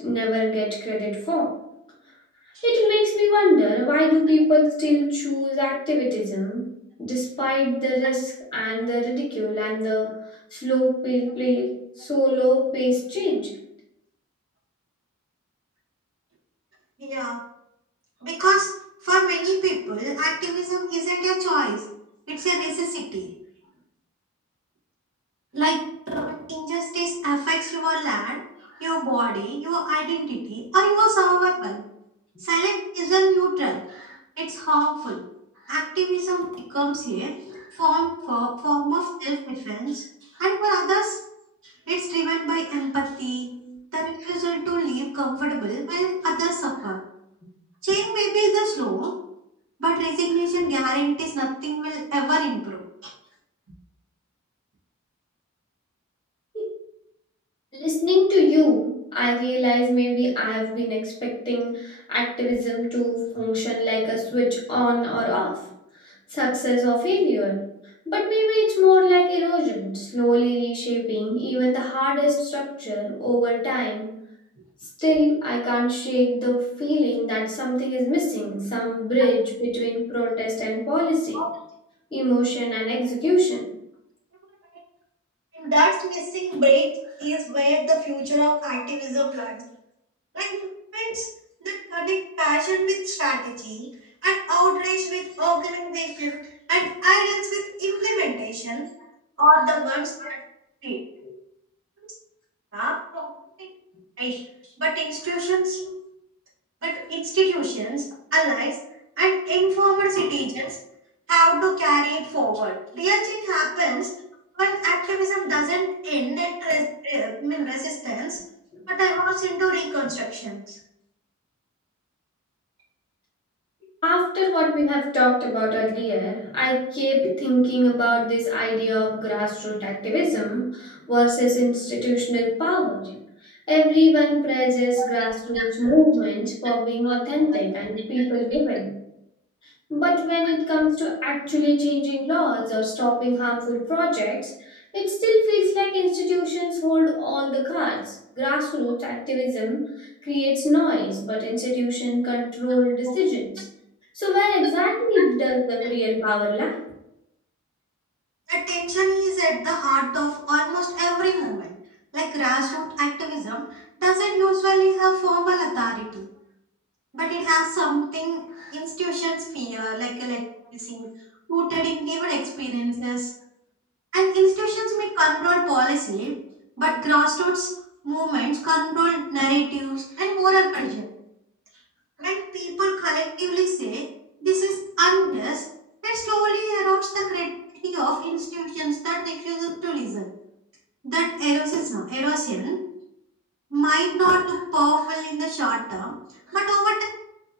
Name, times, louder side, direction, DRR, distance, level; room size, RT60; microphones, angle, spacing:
voice 1, 0.0-1.5 2.6-6.6 7.0-10.1 10.5-11.7 12.0-13.5 37.4-37.6 43.6-43.8 56.5-56.6 57.8-65.6 66.0-67.5 68.1-74.1 75.0-81.4 82.1-83.7 100.2-100.3 101.2-101.3 105.8-105.9 110.1-110.3 124.0-133.2 133.7-138.9 139.9-153.6 154.1-156.8 180.7-180.8 187.1-187.3, left 1 dB, 20° left, -5 dB, 0.9 m, -22 dB
voice 2, 17.0-17.4 18.2-18.7 19.0-21.8 22.3-23.3 25.5-25.8 26.2-31.8 32.4-35.2 35.6-36.4 36.7-40.0 40.3-41.2 41.9-43.5 43.9-47.0 47.8-49.1 49.8-52.8 81.3-81.5 85.5-86.9 87.2-89.6 90.3-91.3 91.6-93.9 94.2-96.4 96.7-98.9 99.4-100.4 100.8-101.0 102.7-103.3 103.6-103.7 104.2-104.4 104.8-105.8 106.8-108.0 108.3-108.8 109.2-110.8 111.3-114.1 114.5-118.4 118.9-120.8 135.0-135.1 135.5-135.6 137.1-137.2 138.2-138.3 158.5-161.7 162.1-166.3 167.1-170.4 170.7-171.1 171.5-173.3 174.1-176.3 176.8-177.7 178.0-181.1 182.2-184.0 184.4-185.6 186.0-187.5 187.8-190.2 191.0-192.8 193.7-196.1 196.5-197.0, right 2 dB, 65° right, -5 dB, 0.9 m, -23 dB
2.5 x 2.5 x 2.6 m, 0.77 s
head